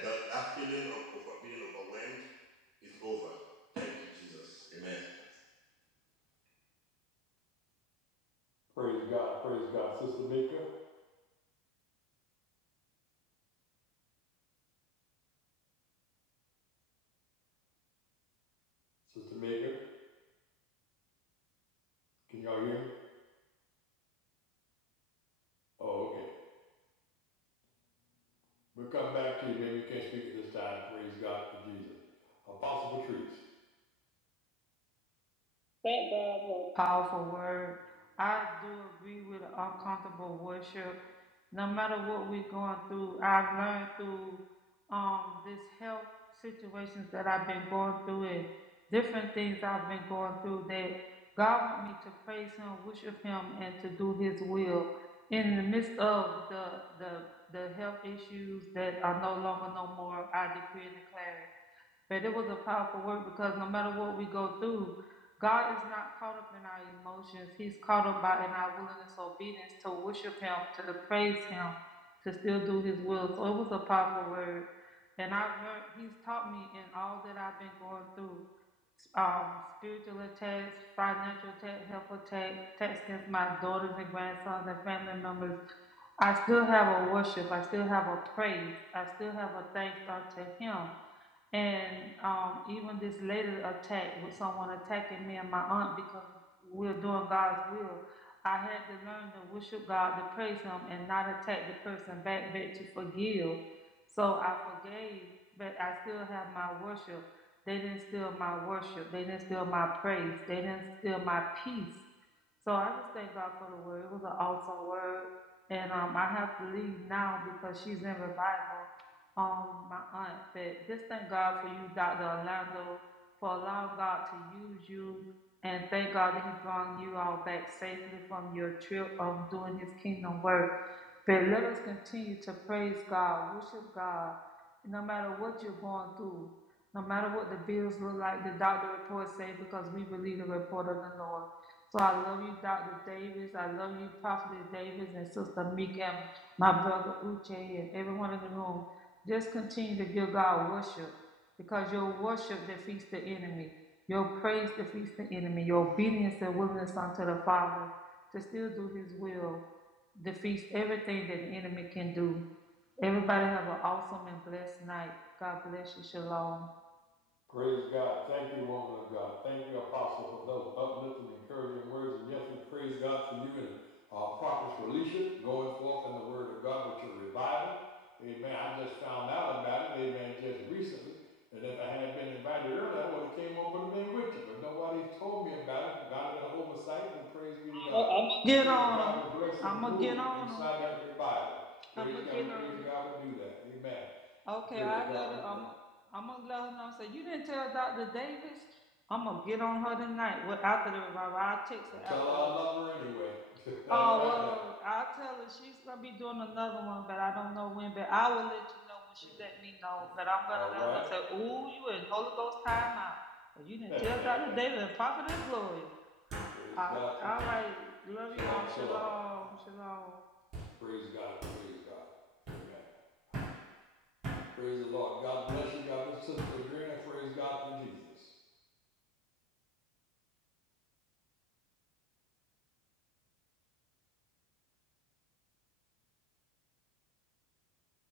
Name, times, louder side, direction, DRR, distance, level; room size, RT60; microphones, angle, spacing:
voice 1, 0.0-2.2 2.8-3.4 3.7-5.1, right 1 dB, 55° right, -8 dB, 0.6 m, -41 dB
voice 2, 8.8-10.7 19.1-19.8 22.3-22.9 25.8-26.3 28.8-32.0 32.4-33.4 167.5-173.7 174.1-177.8 178.2-181.2 181.5-188.1 188.6-191.6 191.9-194.1 194.7-195.6 201.9-204.6 210.5-211.0 213.9-214.6 216.5-217.1 217.4-217.6 218.4-219.1 220.8-222.1 222.5-222.8 223.3-223.4 224.6-228.3, left 3 dB, 75° left, -4 dB, 0.4 m, -38 dB
voice 3, 35.8-37.7 38.2-41.0 41.5-44.4 44.9-46.1 46.4-48.5 48.9-50.9 51.4-55.0 55.3-61.5 62.1-71.7 72.2-74.6 75.2-78.4 79.1-80.7 81.0-85.5 86.0-90.9 91.5-96.3 96.6-102.7 103.0-103.6 104.2-105.3 105.6-107.2 107.7-111.9 112.7-115.3 115.7-118.9 119.4-123.0 123.4-125.2 125.6-130.7 131.3-134.3 134.8-136.5 136.9-141.5 141.9-146.3 146.6-148.8 149.2-151.1 151.7-153.7 154.1-157.9 158.3-159.6 160.2-162.4 163.0-165.1 165.4-166.7 187.7-189.2 189.6-190.7 192.0-192.9 194.5-195.7 196.1-198.6 199.1-202.5 203.9-208.6 208.9-213.2 213.6-215.9 216.7-220.2, equal, ahead, 2 dB, 0.3 m, -35 dB
Wood Table Hit - w and wo cup - BU on R, 209.2-209.6 210.0-210.5 211.6-211.7 212.7-212.9 214.0-214.2 215.3-215.5 216.3-216.5 217.4-217.6 218.4-218.6 219.3-219.7 220.5-220.7 221.4-221.6 222.5-222.6 223.3-223.5 224.2-224.5 225.5-225.7 226.4-226.6, right 1 dB, 35° right, 1.2 m, -41 dB
2.6 x 2.1 x 3.0 m, 1.2 s
supercardioid pair, 110°, 0 cm